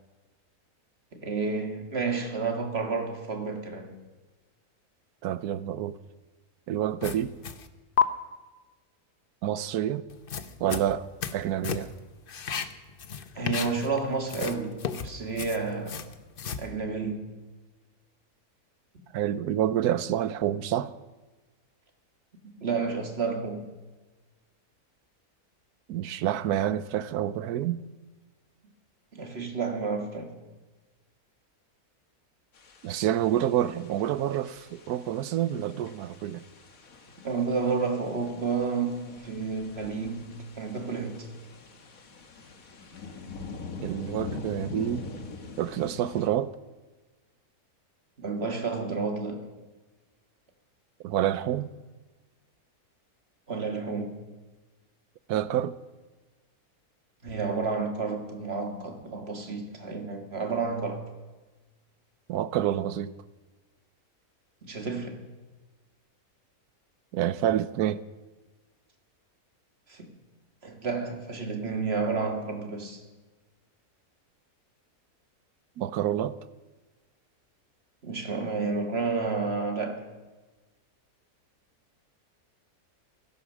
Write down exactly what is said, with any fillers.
إيه ماشي، خلينا نفكر برضه في وجبة كمان. طب يلا قول. الوجبة دي مصرية ولا أجنبية؟ هي مشهورة في مصر أوي، بس هي أجنبية. حلو، الوجبة دي أصلها لحوم صح؟ لا مش أصلها لحوم. مش لحمة يعني، فراخ أو بهايم؟ مفيش لحمة ولا فراخ. بس هي موجودة بره، موجودة بره في أوروبا مثلا ولا الدول العربية؟ موجودة بره في أوروبا، في الخليج، موجودة كل حتة. الوجبة دي وجبة دي أصلها خضروات مبيبقاش فيها خضروات لأ. ولا لحوم؟ ولا لحوم. فيها كرب؟ هي عبارة عن كرب معقد أو بسيط، هي عبارة عن كرب. معقد ولا بسيط؟ مش هتفرق. يعني فيها الاتنين؟ في... لا مفيهاش الاتنين، هي عبارة عن كرب بس. مكرونات؟ مش م- هي مكرونة لأ.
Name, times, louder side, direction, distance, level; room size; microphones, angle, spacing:
voice 1, 1.1-4.0 13.4-14.8 15.0-16.0 16.6-17.3 22.4-23.7 29.1-30.3 37.2-41.2 48.2-49.5 53.5-54.2 57.2-61.1 64.6-65.2 69.9-70.1 70.6-73.0 78.0-80.0, right 4 dB, 45° right, 2.1 m, -30 dB
voice 2, 5.2-6.0 6.7-7.4 9.4-10.1 10.6-11.1 11.3-11.9 19.1-20.9 25.9-27.8 32.8-36.5 43.8-45.1 45.6-46.6 51.0-51.7 55.3-55.7 62.3-63.1 67.1-68.0 75.8-76.4, right 11 dB, 85° right, 1.2 m, -28 dB
sound 1, 7.0-7.7 8.0-8.1 10.1-11.4 11.6-12.0 12.3-14.0 14.2-16.7, left 7 dB, 45° left, 0.8 m, -32 dB
sound 2, 32.5-46.3, left 4 dB, 65° left, 1.9 m, -43 dB
16.0 x 13.5 x 6.4 m
omnidirectional pair, 1.6 m